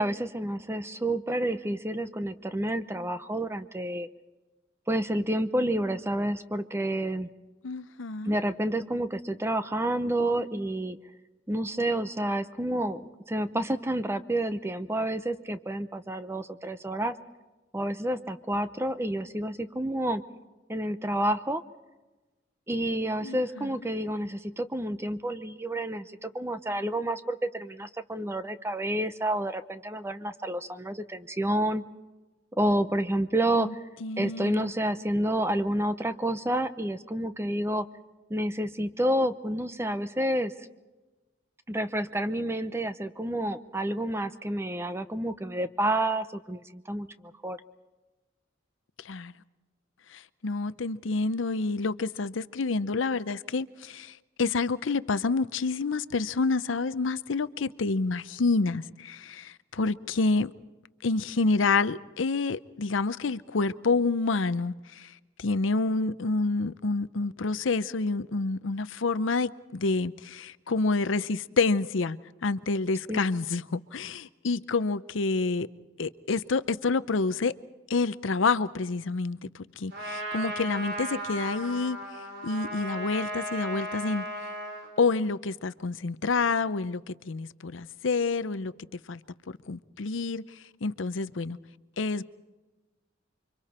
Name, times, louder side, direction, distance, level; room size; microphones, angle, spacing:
voice 1, 0.0-4.1 4.9-7.3 8.3-11.0 11.5-17.1 17.7-20.2 20.7-21.6 22.7-31.8 32.6-33.8 34.2-37.9 38.3-40.5 41.7-47.1 47.4-47.6 73.1-73.2, right 1 dB, 15° right, 0.8 m, -29 dB
voice 2, 7.6-8.3 23.2-23.9 33.6-33.7 34.0-34.7 49.0-49.3 50.1-60.5 61.0-65.1 65.4-75.7 76.0-77.5 77.9-82.0 82.4-84.2 85.0-89.2 89.5-90.4 90.8-91.6 92.0-92.2, left 3 dB, 75° left, 0.7 m, -28 dB
Trumpet, 79.9-84.9, right 1 dB, 55° right, 4.6 m, -36 dB
29.5 x 24.5 x 4.3 m
head